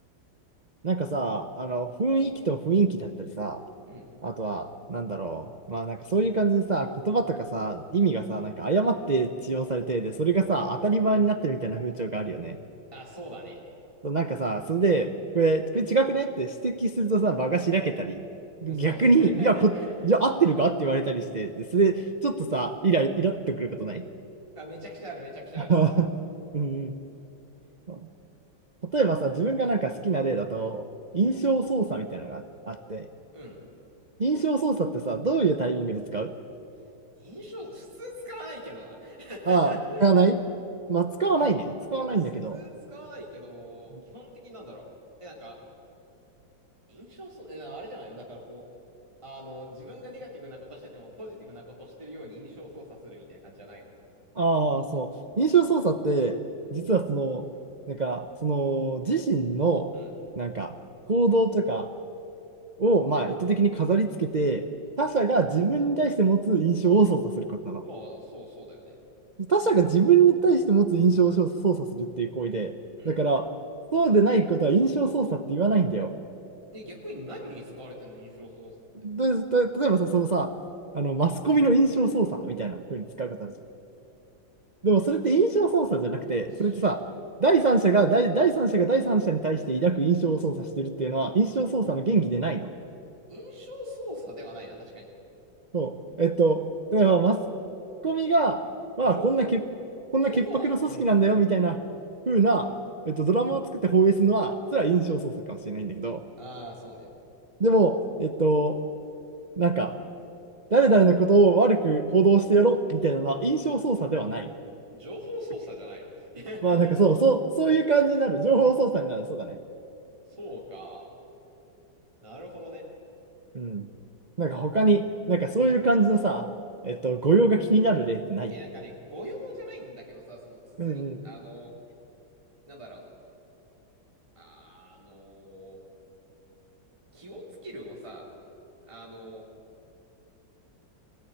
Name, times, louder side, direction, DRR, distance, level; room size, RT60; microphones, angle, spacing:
voice 1, 0.8-3.6 4.2-12.6 14.0-18.2 18.6-19.7 20.0-24.1 25.6-26.1 26.5-26.9 27.9-28.1 28.8-30.9 31.1-33.1 34.2-36.3 39.5-40.4 40.9-42.6 54.4-55.1 55.4-56.4 56.7-57.5 57.9-59.9 60.4-60.7 61.1-61.9 62.8-64.6 65.0-67.8 69.4-72.7 73.0-73.5 73.9-76.1 79.0-80.5 80.9-83.5 84.8-87.0 87.4-92.7 95.7-96.6 96.9-97.4 98.0-98.6 99.0-99.6 100.1-101.8 102.3-102.7 103.0-106.2 107.6-108.8 109.6-109.9 110.7-114.5 116.6-119.6 123.5-123.9 124.4-126.5 126.8-128.5 130.8-131.2, right 4 dB, 50° right, 7 dB, 0.5 m, -23 dB
voice 2, 12.9-13.6 18.6-20.1 24.5-25.8 31.2-31.4 33.3-33.6 37.2-40.3 42.5-44.8 45.2-45.6 46.9-48.6 49.2-53.9 59.9-60.1 67.8-69.0 73.0-73.2 76.7-78.7 86.3-86.9 93.3-95.1 99.0-99.5 100.1-101.1 106.4-107.1 114.9-116.9 120.3-121.2 122.2-122.9 128.5-131.7 132.7-133.1 134.4-135.8 137.1-138.3 138.9-139.4, equal, 15° right, -2 dB, 3.0 m, -41 dB
24.5 x 18.0 x 9.9 m, 2.9 s
omnidirectional pair, 2.1 m